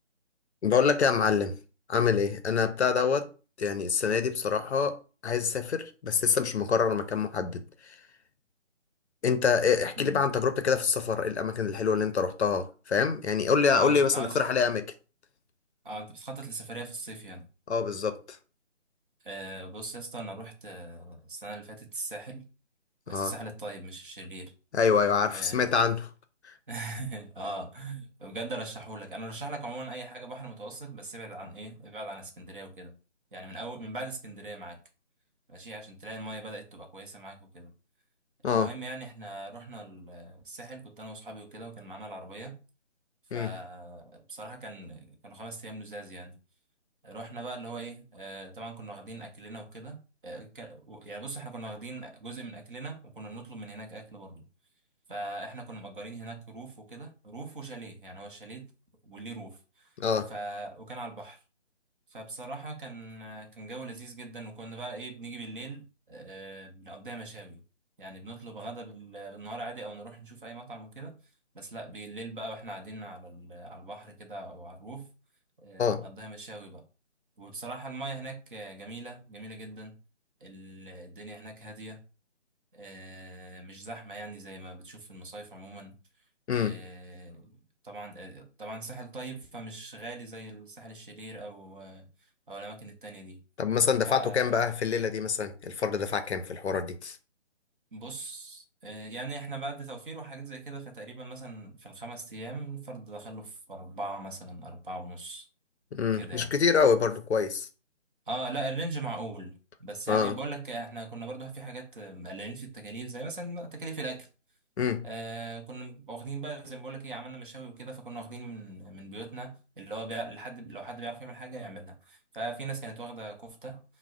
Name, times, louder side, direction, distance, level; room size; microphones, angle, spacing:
voice 1, 0.6-1.6 1.9-3.3 3.6-5.0 5.2-7.9 9.2-14.8 17.7-18.4 23.1-23.3 24.7-26.1 26.5-26.6 38.4-38.7 43.3-43.5 60.0-60.3 75.8-76.0 86.5-86.8 93.6-97.2 105.9-107.7 110.1-110.4 114.8-115.1, left 6 dB, 65° left, 0.5 m, -26 dB
voice 2, 13.7-14.4 15.8-17.5 19.2-22.5 23.1-24.5 25.3-25.8 26.7-32.9 33.3-34.8 35.5-37.7 38.4-42.6 43.3-46.3 47.0-54.4 55.1-58.7 59.0-59.9 60.3-61.4 62.1-67.6 68.0-71.2 71.5-75.1 75.6-76.8 77.4-80.0 80.4-82.0 82.7-86.0 86.5-92.1 92.5-93.4 94.1-94.6 97.9-105.5 106.1-106.5 108.3-109.5 109.8-114.3 115.0-123.8, right 2 dB, 45° right, 0.6 m, -40 dB
2.3 x 2.0 x 3.5 m
figure-of-eight pair, 155°, 36 cm